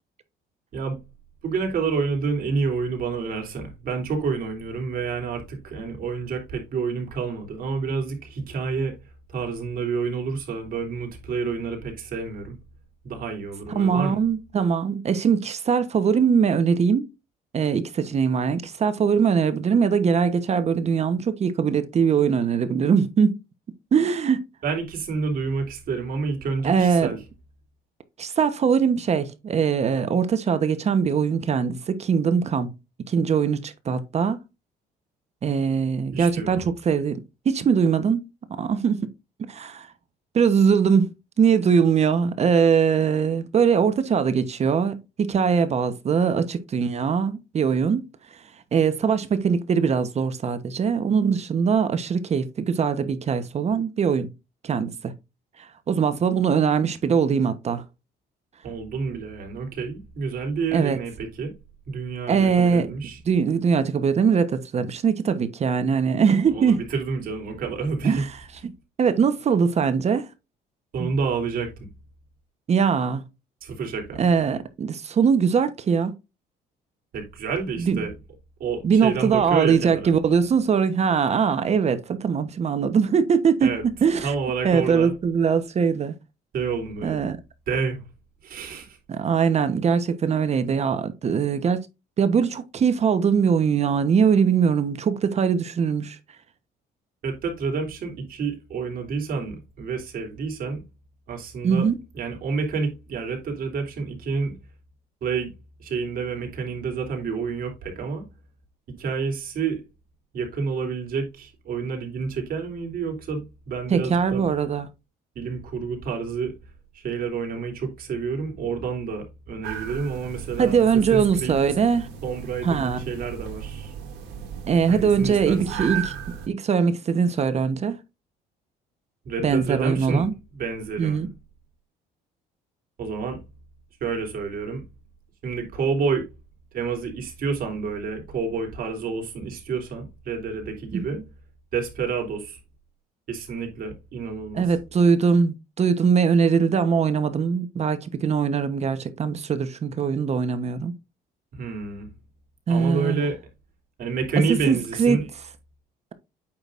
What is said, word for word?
Ya bugüne kadar oynadığın en iyi oyunu bana önersene. Ben çok oyun oynuyorum ve yani artık yani oynayacak pek bir oyunum kalmadı. Ama birazcık hikaye tarzında bir oyun olursa böyle multiplayer oyunları pek sevmiyorum. Daha iyi olur. Böyle var mı? Tamam, tamam. E şimdi kişisel favorimi mi önereyim? E, iki seçeneğim var. Yani kişisel favorimi önerebilirim ya da genel geçer böyle dünyanın çok iyi kabul ettiği bir oyun önerebilirim. Ben ikisini de duymak isterim ama ilk önce E, kişisel. Kişisel favorim şey, e, Orta Çağ'da geçen bir oyun kendisi. Kingdom Come. İkinci oyunu çıktı hatta. E, Hiç Gerçekten duymadım. çok sevdim. Hiç mi duymadın? Aa, Biraz üzüldüm. Niye duyulmuyor? E, böyle Orta Çağ'da geçiyor. Hikaye bazlı, açık dünya bir oyun. E, savaş mekanikleri biraz zor sadece. Onun dışında aşırı keyifli, güzel de bir hikayesi olan bir oyun kendisi. O zaman sana bunu önermiş bile olayım hatta. Oldun bile yani. Okey. Güzel. Diğeri ne Evet. peki? Dünyaca kabul Ee, edilmiş. dü Dünyaca kabul edelim Red Dead Redemption iki tabii ki yani hani. Onu bitirdim canım, o kadar da değil. Evet, nasıldı sence? Sonunda ağlayacaktım. Ya Sıfır şaka. e, sonu güzel ki ya. Ya güzel de Bir, işte o bir şeyden noktada bakıyor ya ağlayacak gibi kenara. oluyorsun sonra ha aa, evet tamam şimdi anladım. Evet. Tam olarak Evet, orada orası biraz şeydi. şey oldum böyle. Ee, Dev. aynen gerçekten öyleydi ya. E, ger Ya böyle çok keyif aldığım bir oyun ya. Niye öyle bilmiyorum. Çok detaylı düşünülmüş. Red Dead Redemption iki oynadıysan ve sevdiysen Hı hı. aslında yani o mekanik, yani Red Dead Redemption ikinin play şeyinde ve mekaniğinde zaten bir oyun yok pek ama hikayesi yakın olabilecek oyunlar ilgini çeker miydi, yoksa ben birazcık Şeker daha bu arada. bilim kurgu tarzı şeyler oynamayı çok seviyorum. Oradan da önerebilirim ama mesela Hadi önce Assassin's onu Creed, söyle. Tomb Raider gibi Ha. şeyler de var. E, hadi Hangisini önce ilk istersin? ilk ilk söylemek istediğini söyle önce. Red Dead Benzer oyun Redemption olan. benzeri Hı mi? hı. O zaman şöyle söylüyorum. Şimdi cowboy teması istiyorsan, böyle cowboy tarzı olsun istiyorsan Red Dead'deki Hı. gibi Desperados kesinlikle inanılmaz. Evet, duydum. Duydum ve önerildi ama oynamadım. Belki bir gün oynarım gerçekten. Bir süredir çünkü oyunu da oynamıyorum. Hmm. Ama Ee, böyle hani mekaniği Assassin's Creed benzesin.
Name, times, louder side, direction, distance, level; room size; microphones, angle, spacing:
voice 1, 1.4-8.9 9.3-12.6 13.0-14.2 24.6-27.2 36.1-36.7 58.6-61.5 61.9-63.2 66.5-68.2 70.9-71.9 73.6-74.2 77.1-78.1 78.6-80.2 83.6-83.8 84.2-85.1 86.5-87.2 87.7-88.1 88.4-89.0 97.2-100.8 101.3-101.9 102.1-104.5 105.2-105.5 105.8-108.2 109.0-109.8 110.3-114.5 115.3-116.5 116.9-120.8 121.1-121.6 122.2-123.9 124.9-125.6 129.2-130.3 130.5-131.3 133.0-133.4 134.0-134.8 135.4-136.2 136.7-141.2 141.7-142.6 143.3-144.7 151.5-152.1 152.7-153.4 154.0-155.2, right 5 dB, 60° right, 3.4 m, -29 dB
voice 2, 13.7-17.1 17.5-23.4 23.9-24.4 26.6-27.1 28.2-32.7 33.1-34.4 35.4-39.0 39.5-39.9 40.3-41.1 41.4-48.0 48.7-54.3 54.6-55.1 55.9-57.8 60.7-61.0 62.3-62.9 63.3-66.8 68.0-68.3 69.0-70.3 71.0-71.1 72.7-73.2 74.2-76.1 77.8-78.0 78.8-83.7 84.0-84.3 84.6-86.1 87.0-87.4 89.1-91.8 92.2-96.2 101.6-101.9 113.9-114.9 120.6-122.1 122.6-123.0 124.7-126.1 126.5-128.0 129.4-130.3 131.0-131.3 140.9-141.0 144.5-150.9 152.7-153.3 154.5-155.2, right 6 dB, 40° right, 1.0 m, -21 dB
sound 1, 119.6-126.5, right 8 dB, 85° right, 2.6 m, -36 dB
8.8 x 5.9 x 2.5 m
cardioid pair, 110°, 17 cm